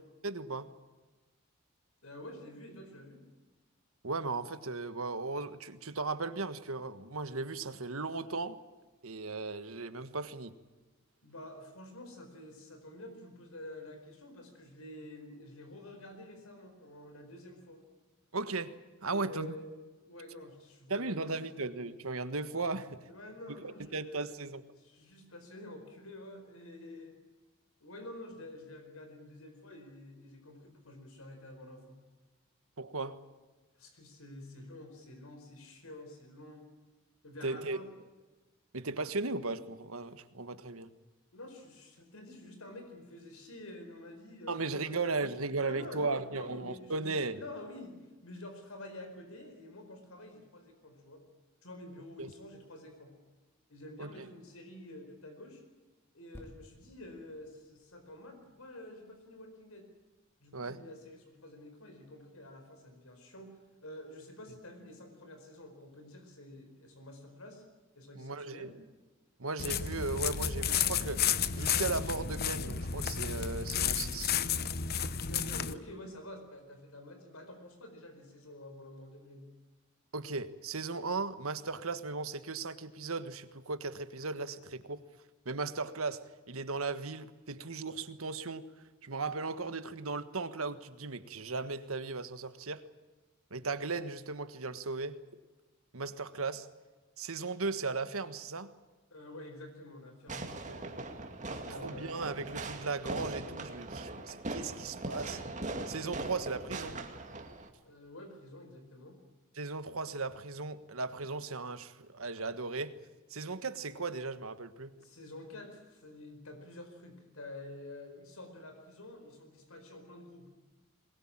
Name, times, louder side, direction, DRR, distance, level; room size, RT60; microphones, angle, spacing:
voice 1, 0.2-0.7 4.0-8.6 9.0-10.5 18.3-18.7 19.0-19.5 20.9-23.1 23.6-24.7 32.8-33.2 37.4-37.8 38.7-40.9 44.5-47.4 52.2-52.3 54.0-54.3 60.5-60.8 68.1-68.7 69.4-71.2 71.6-74.3 80.1-85.0 85.4-92.8 93.5-95.2 95.9-96.7 97.2-98.7 101.7-105.4 105.9-107.0 109.5-112.9 113.3-114.9, right 3 dB, 80° right, 11 dB, 1.5 m, -37 dB
voice 2, 2.0-3.2 11.2-17.8 19.1-19.7 20.0-21.6 23.0-24.2 24.8-27.2 27.8-32.0 33.8-36.7 37.2-37.8 41.3-45.2 45.6-47.0 47.3-51.2 51.6-53.1 53.7-55.6 56.1-59.9 60.4-67.6 67.9-68.7 75.3-79.5 99.1-101.1 101.4-102.2 107.8-109.2 115.0-120.5, left 1 dB, 80° left, 6 dB, 4.7 m, -49 dB
sound 1, 56.3-59.9 60.6-60.7, equal, 10° left, 2.8 m, -57 dB
sound 2, 69.6-75.7, left 8 dB, 45° left, 0.9 m, -32 dB
Fireworks, 100.3-107.7, right 2 dB, 35° right, 2.4 m, -40 dB
22.5 x 21.0 x 8.9 m, 1.2 s
head